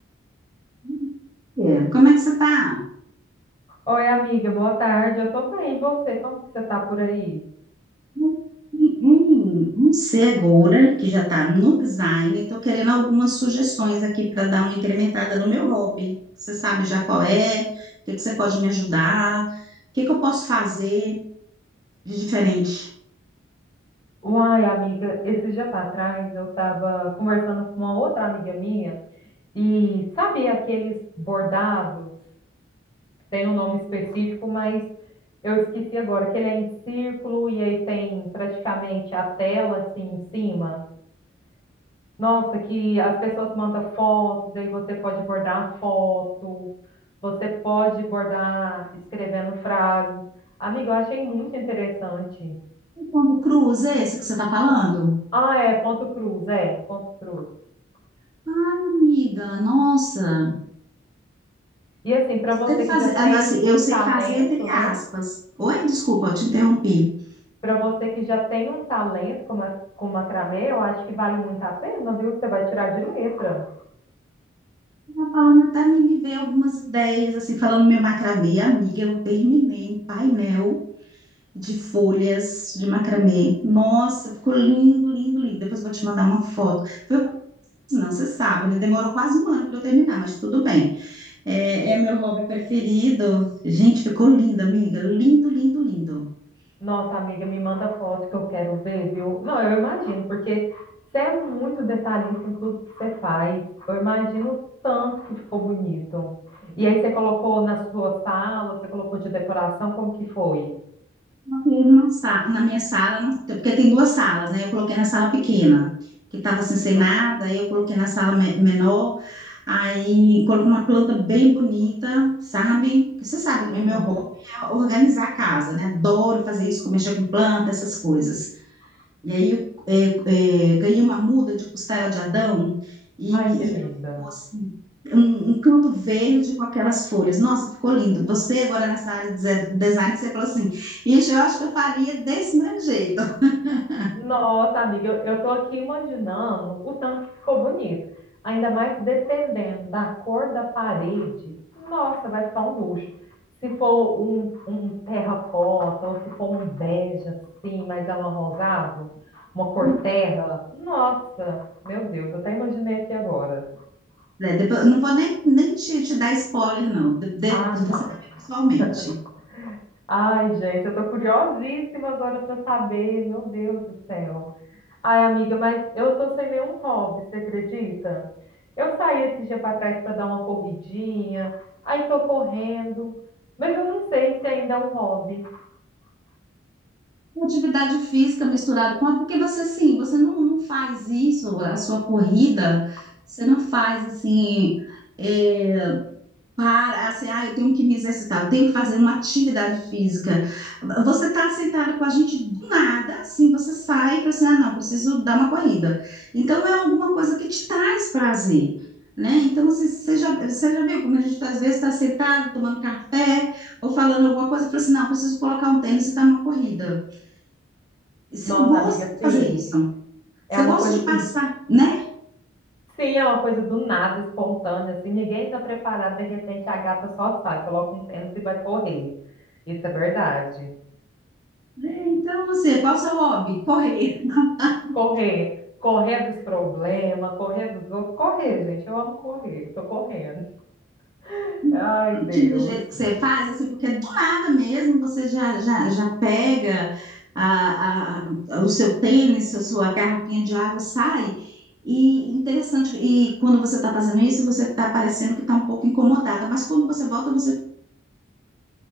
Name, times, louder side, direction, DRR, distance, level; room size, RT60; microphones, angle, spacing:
voice 1, 1.6-2.8 8.2-8.4 8.7-16.2 16.5-21.2 22.1-22.9 53.0-55.2 58.5-60.6 62.7-65.3 65.6-67.1 75.1-80.8 81.5-87.3 87.9-96.3 111.5-115.9 116.3-128.5 129.2-133.8 134.2-134.7 135.0-144.1 159.8-160.0 164.4-168.0 168.5-169.1 187.4-193.1 193.4-196.0 196.6-208.8 209.2-217.0 218.3-218.9 219.2-219.9 220.6-222.0 231.8-235.0 241.6-241.9 242.3-251.6 251.8-257.5, equal, 20° right, -3 dB, 2.3 m, -20 dB
voice 2, 3.9-7.4 24.2-29.0 29.5-32.1 33.3-34.8 35.4-40.8 42.2-46.7 47.2-48.8 49.1-50.2 50.6-52.6 55.3-57.4 62.0-64.9 67.6-69.7 70.0-73.6 96.8-100.8 101.1-104.5 104.8-106.3 106.6-110.7 116.9-117.1 123.7-124.2 133.3-134.3 144.1-148.0 148.4-153.1 153.6-157.3 157.6-159.1 159.3-163.6 167.5-168.2 169.5-169.8 170.1-173.8 174.1-174.5 175.0-178.2 178.8-181.5 181.8-183.1 183.6-185.4 218.4-219.6 220.5-221.2 223.0-229.1 229.7-230.7 234.9-235.5 235.8-240.4 241.2-243.0, equal, 25° left, -3 dB, 4.9 m, -24 dB
8.3 x 7.7 x 6.7 m, 0.68 s
head